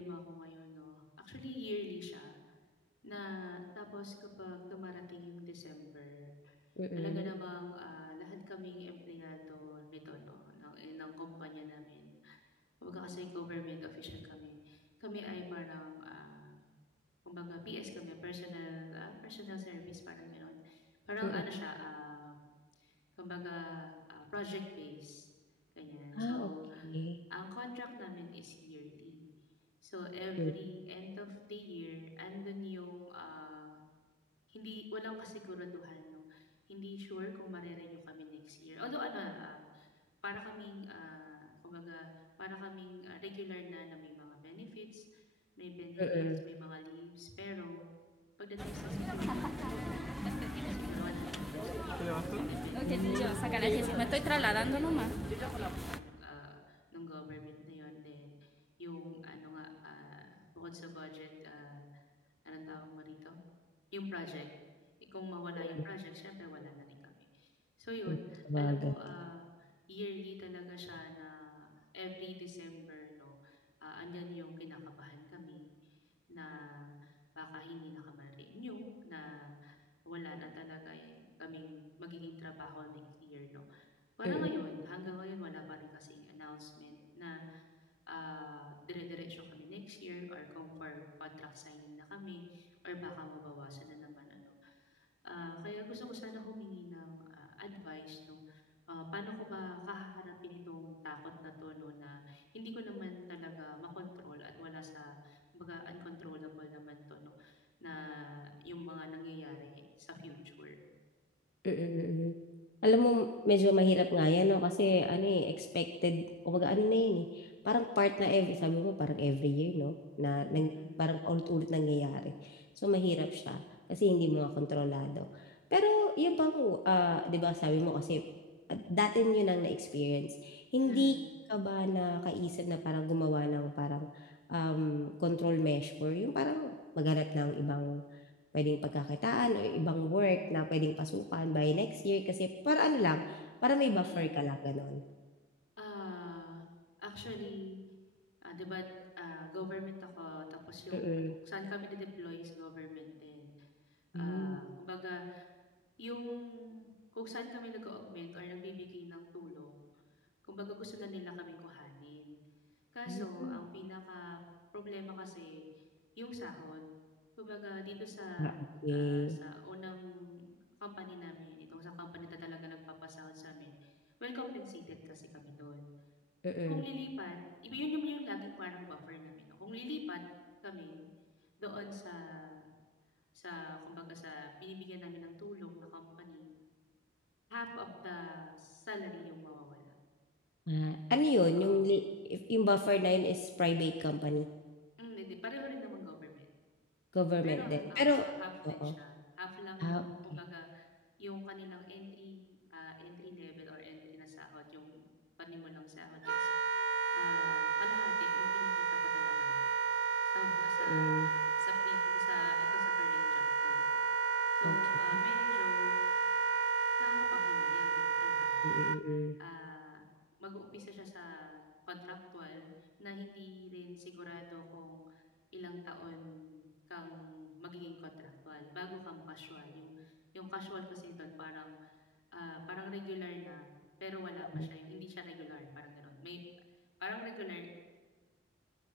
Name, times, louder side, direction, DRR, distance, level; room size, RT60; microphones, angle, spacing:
voice 1, 0.0-2.4 3.0-6.5 6.9-12.4 12.8-16.7 17.3-22.5 22.8-25.3 25.7-26.9 27.3-29.3 29.8-33.8 34.5-39.9 40.2-42.1 42.4-45.2 45.6-47.8 48.4-53.1 53.8-58.5 58.8-62.0 62.4-63.4 63.9-64.5 65.0-67.5 67.8-75.7 76.3-83.9 84.2-87.7 88.1-98.6 98.9-110.8 120.3-121.2 130.8-131.2 144.0-144.4 145.8-146.7 147.0-147.8 148.4-153.7 154.1-155.5 156.0-159.9 160.5-162.4 162.9-164.4 164.7-165.7 166.2-166.9 167.4-168.6 168.9-170.5 170.8-173.9 174.2-175.9 176.7-177.4 177.6-180.2 180.6-181.1 181.6-182.7 183.3-186.5 187.5-189.9 191.5-191.8 195.0-196.5 197.4-200.9 201.2-205.1 205.4-206.5 207.1-209.6 210.3-213.8 214.6-216.2 217.0-218.8 219.4-220.1 220.4-225.2 225.5-231.9 232.3-233.7 234.0-236.4 237.0-237.7, left 2 dB, 85° left, 4 dB, 5.5 m, -46 dB
voice 2, 6.8-7.3 21.2-21.4 26.2-26.5 26.8-27.2 30.4-30.5 46.0-46.4 52.8-53.4 65.6-65.8 68.1-68.2 68.5-68.9 84.2-84.5 111.6-112.3 112.8-120.7 121.0-123.6 123.9-128.2 128.7-131.2 131.5-136.7 137.0-138.2 138.5-145.0 150.9-151.3 154.1-154.6 163.1-163.6 168.4-168.5 168.8-169.4 176.4-176.8 190.7-192.0 192.3-194.5 197.1-198.2 198.8-198.9 199.8-200.0 210.9-211.3 214.6-214.8 218.6-219.4 234.5-234.7, left 2 dB, 55° left, 7 dB, 1.3 m, -31 dB
sound 1, 48.6-56.0, equal, ahead, 1.2 m, -36 dB
Wind instrument woodwind instrument, 206.2-219.0, right 5 dB, 65° right, 1.0 m, -32 dB
25.0 x 22.5 x 8.9 m, 1.3 s
head